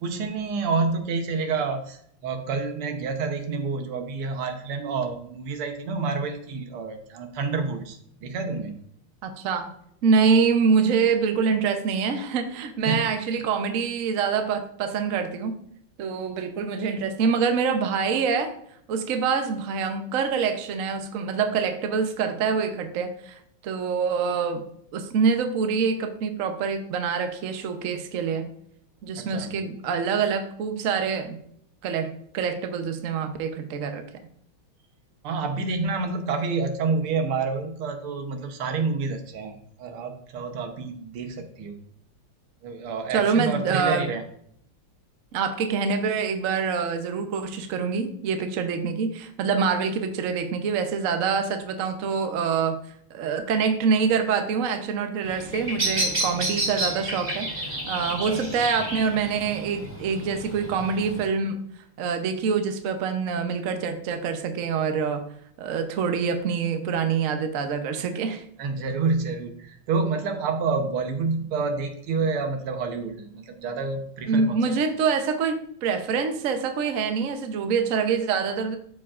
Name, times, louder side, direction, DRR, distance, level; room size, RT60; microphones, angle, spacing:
voice 1, 0.0-8.8 12.9-13.1 29.2-29.5 35.2-41.8 42.6-44.2 58.3-58.4 68.6-74.8, right 4 dB, 90° right, 6 dB, 1.8 m, -28 dB
voice 2, 9.2-9.7 10.0-15.6 16.0-18.5 18.9-24.6 24.9-28.5 29.0-31.4 31.8-34.0 43.1-44.1 45.3-52.8 53.1-61.6 62.0-65.2 65.6-68.4 74.3-78.8, right 5 dB, 60° right, 6 dB, 0.9 m, -25 dB
Bird vocalization bird call bird song, 55.2-61.2, right 1 dB, 25° right, 2.4 m, -31 dB
12.5 x 4.8 x 2.5 m, 0.68 s
omnidirectional pair, 2.3 m